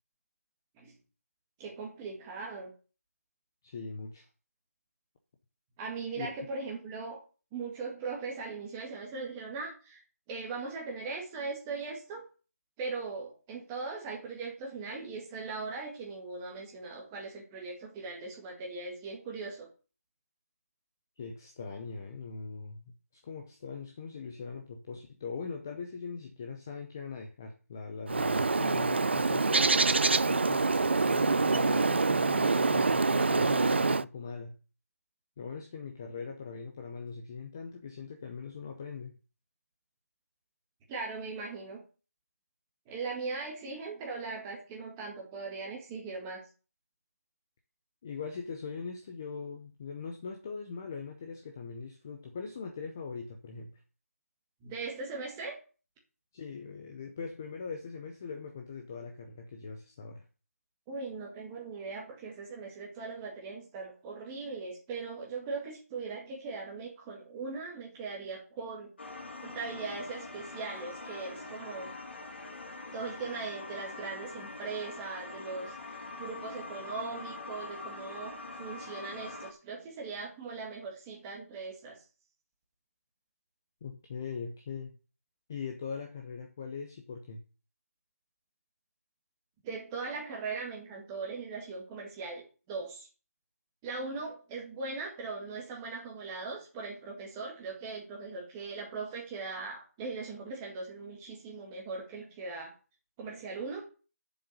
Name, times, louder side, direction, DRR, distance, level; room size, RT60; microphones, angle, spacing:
voice 1, 1.6-2.7 5.8-7.2 7.5-10.0 10.3-12.2 12.8-19.7 40.9-41.8 42.9-46.5 54.6-55.6 60.9-68.9 69.4-71.9 72.9-82.0 89.6-93.1 93.8-102.7 103.2-103.9, right 4 dB, 10° right, -1 dB, 1.7 m, -39 dB
voice 2, 3.6-4.3 6.1-6.3 21.2-29.9 30.3-34.5 35.4-39.2 48.0-53.7 56.3-60.2 83.8-84.9 85.5-87.4, left 5 dB, 10° left, 3 dB, 0.5 m, -41 dB
Bird, 28.1-34.0, right 3 dB, 45° right, 0.4 m, -26 dB
sound 1, 69.0-79.5, left 3 dB, 45° left, 1.9 m, -44 dB
7.3 x 7.0 x 8.0 m, 0.36 s
figure-of-eight pair, 175°, 8 cm